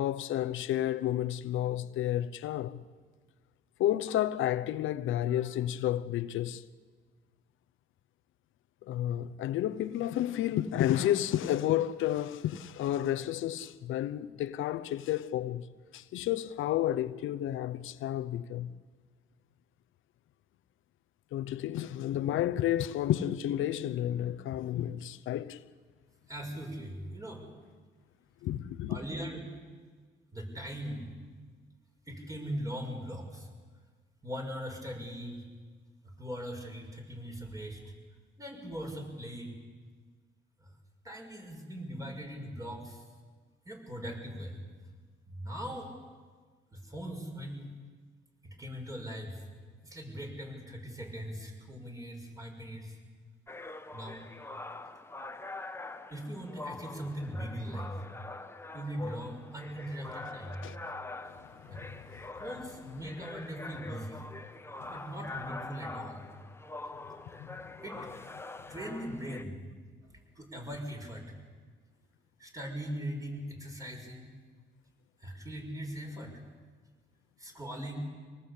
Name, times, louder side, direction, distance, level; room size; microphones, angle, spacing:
voice 1, 0.0-2.8 3.8-6.6 8.8-15.6 15.9-18.7 21.3-25.6 28.4-29.0 60.5-60.8 61.7-62.2 64.8-64.9 67.5-67.6, left 12 dB, 85° left, 0.9 m, -31 dB
voice 2, 26.3-27.4 28.9-29.5 30.3-31.1 32.0-33.5 34.2-35.5 36.2-37.8 38.4-39.5 40.6-40.7 41.0-43.0 43.7-44.6 45.3-45.9 46.7-47.7 48.4-49.4 49.8-53.0 53.9-54.3 56.1-58.0 58.7-60.6 61.7-61.8 62.4-64.2 64.9-66.3 67.8-68.0 68.7-69.6 70.1-71.3 72.4-74.4 75.2-76.3 77.4-78.0, equal, 15° right, 6.2 m, -40 dB
sound 1, 53.5-69.4, left 2 dB, 10° left, 1.2 m, -44 dB
26.5 x 19.0 x 8.5 m
cardioid pair, 90°, 20 cm